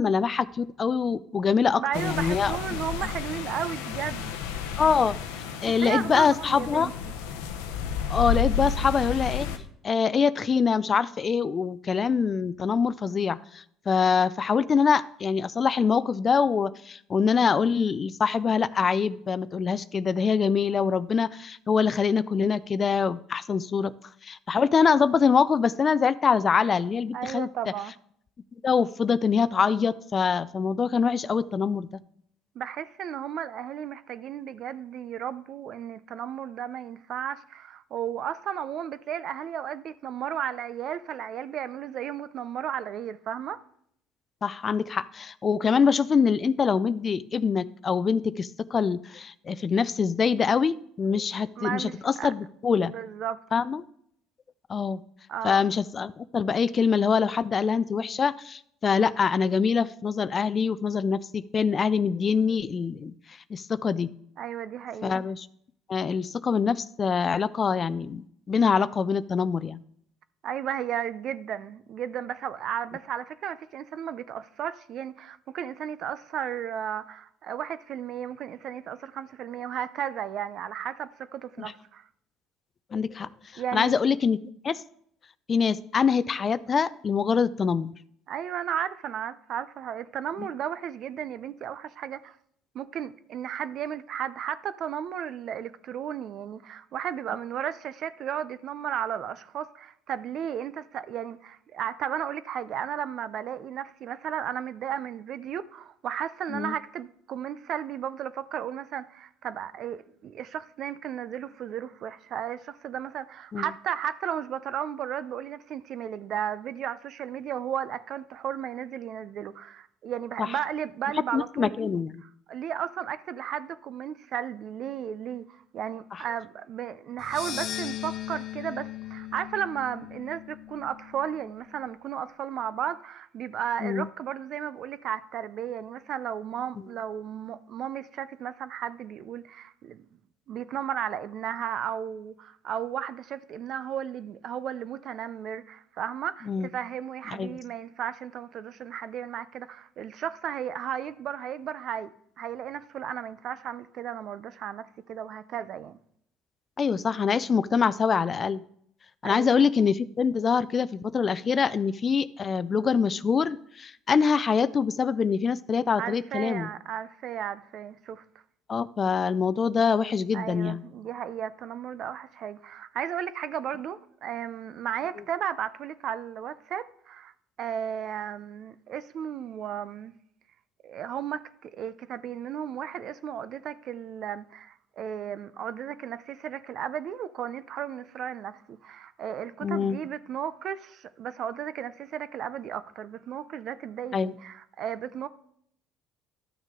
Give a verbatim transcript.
ملامحها كيوت قوي وجميله اكتر ايوه يعني هي. بحسهم ان هم حلوين قوي بجد. اه آه، لقيت بقى اصحابها اه لقيت بقى اصحابها يقول لها ايه، آه هي تخينه مش عارفه ايه وكلام تنمر فظيع. ف... فحاولت ان انا يعني اصلح الموقف ده و... وان انا اقول لصاحبها لا عيب ما تقولهاش كده، ده هي جميله وربنا هو اللي خلقنا كلنا كده باحسن صوره. فحاولت ان انا اظبط الموقف، بس انا زعلت على زعلها اللي هي البنت ايوه خدت طبعا. كده وفضلت ان هي تعيط. ف... فالموضوع كان وحش قوي التنمر ده. بحس ان هما الاهالي محتاجين بجد يربوا ان التنمر ده ما ينفعش. واصلا عموما بتلاقي الاهالي اوقات بيتنمروا على العيال، فالعيال بيعملوا زيهم ويتنمروا على الغير، فاهمه؟ صح عندك حق. وكمان بشوف ان ال- انت لو مدي ابنك او بنتك الثقه ال- في النفس ازاي ده قوي، مش هت... ما مش مش هتتاثر أ- بسهوله. بالظبط. فاهمه؟ اه. اه فمش هتتاثر باي كلمه، اللي هو لو حد قال لها انت وحشه فلا انا جميله في نظر اهلي وفي نظر نفسي، كفايه ان اهلي مديني ال- الثقه دي. ايوه دي حقيقة. فمش الثقه بالنفس علاقه يعني، بينها علاقه وبين التنمر يعني. ايوه هي جدا جدا، بس ع- بس على فكرة ما فيش انسان ما بيتأثرش يعني. ممكن انسان يتأثر آه، واحد في المية، ممكن انسان يتأثر خمسة في المية، وهكذا يعني على حسب ثقته في نفسه. صح عندك حق. انا عايزه يعني اقول لك ان في ناس في ناس انهت حياتها لمجرد التنمر. ايوه انا عارفه انا عارفه عارفه التنمر ده وحش جدا يا بنتي، اوحش حاجه ممكن ان حد يعمل في حد، حتى التنمر الالكتروني يعني. واحد بيبقى من ورا الشاشات ويقعد يتنمر على الاشخاص. طب ليه انت س... يعني ع- طب انا اقولك حاجه، انا لما بلاقي نفسي مثلا انا متضايقه من فيديو وحاسه ان انا مم. هكتب كومنت سلبي، بفضل افكر اقول مثلا طب إيه- الشخص ده يمكن نزله في ظروف وحشه، الشخص ده مثلا مم. حتى حتى لو مش بطلعه مبررات بقول لنفسي انت مالك، ده فيديو على السوشيال ميديا وهو الاكونت حر ما ينزل ينزله. يعني بح- صح. بقلب بقلب بحط على نفسي طول. مكانه يعني. ليه اصلا اكتب لحد كومنت سلبي؟ ليه ليه يعني صح. آه، ب- نحاول بس نفكر كده بس. عارفه لما الناس بتكون اطفال، يعني مثلا لما يكونوا اطفال مع بعض بيبقى مم. الرك برضو زي ما بقولك على التربيه. يعني مثلا لو مام مم. لو م- مامي شافت مثلا حد بيقول بيتنمر على ابنها، او او واحده شافت ابنها هو اللي هو اللي متنمر، فاهمه؟ مم. تفهمه يا ايوه حبيبي ما ينفعش، انت ما تقدرش ان حد يعمل معاك كده. الشخص هي... هيكبر هيكبر هي... هيلاقي نفسه لا انا ما ينفعش اعمل كده، انا ما ارضاش على نفسي كده، وهكذا يعني. ايوه صح، هنعيش في مجتمع سوي على الاقل. انا عايزه اقول ايوه لك ان في ترند ظهر كده في الفتره الاخيره، ان في آه، بلوجر مشهور انهى حياته بسبب ان في ناس اتريقت على طريقه عارفاه كلامه. عارفاه عارفاه شفته. اه فالموضوع ده وحش جدا ايوه يعني. دي حقيقة، التنمر ده اوحش حاجة. عايزة اقولك حاجة برضو، أم، معايا كتاب هبعتهولك على الواتساب. أم، اسمه أم، هما كت- كتابين، منهم واحد اسمه عقدتك ال آم، عقدتك النفسية سرك الأبدي، وقوانين التحرر من الصراع النفسي. آه، الكتب دي مم. بتناقش، بس عقدتك النفسية سرك الأبدي أكتر بتناقش ده تبدأي فيه. ايوه آه، بتناقش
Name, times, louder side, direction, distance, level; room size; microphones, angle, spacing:
voice 1, 0.0-2.6 4.8-5.2 5.6-6.9 8.1-9.5 9.8-23.9 24.2-27.5 28.6-32.0 44.4-52.9 53.5-53.8 54.7-55.0 55.4-63.1 63.5-64.1 65.0-65.5 65.9-69.8 81.6-81.7 82.9-84.4 84.6-84.8 85.5-87.9 90.4-90.5 106.5-106.7 113.5-113.6 120.4-120.5 121.3-122.2 126.1-126.2 133.8-134.1 146.5-146.7 147.3-147.6 156.8-158.6 159.2-166.7 168.7-170.8 189.6-190.0 194.1-194.3, left 6 dB, 40° left, 0.4 m, -24 dB
voice 2, 1.8-4.4 5.8-7.1 27.1-27.9 32.6-43.6 51.6-52.3 52.9-53.4 55.3-55.6 64.4-65.2 70.4-82.1 83.6-84.0 88.3-92.4 92.7-121.7 122.2-140.1 140.5-156.0 159.2-159.5 166.0-168.2 170.3-177.3 177.6-180.1 180.8-195.3, right 9 dB, 60° right, 0.5 m, -34 dB
sound 1, 1.9-9.6, left 7 dB, 90° left, 0.7 m, -31 dB
sound 2, 127.2-131.5, left 12 dB, 55° left, 0.8 m, -38 dB
12.5 x 6.3 x 3.7 m
supercardioid pair, 75°, 0 cm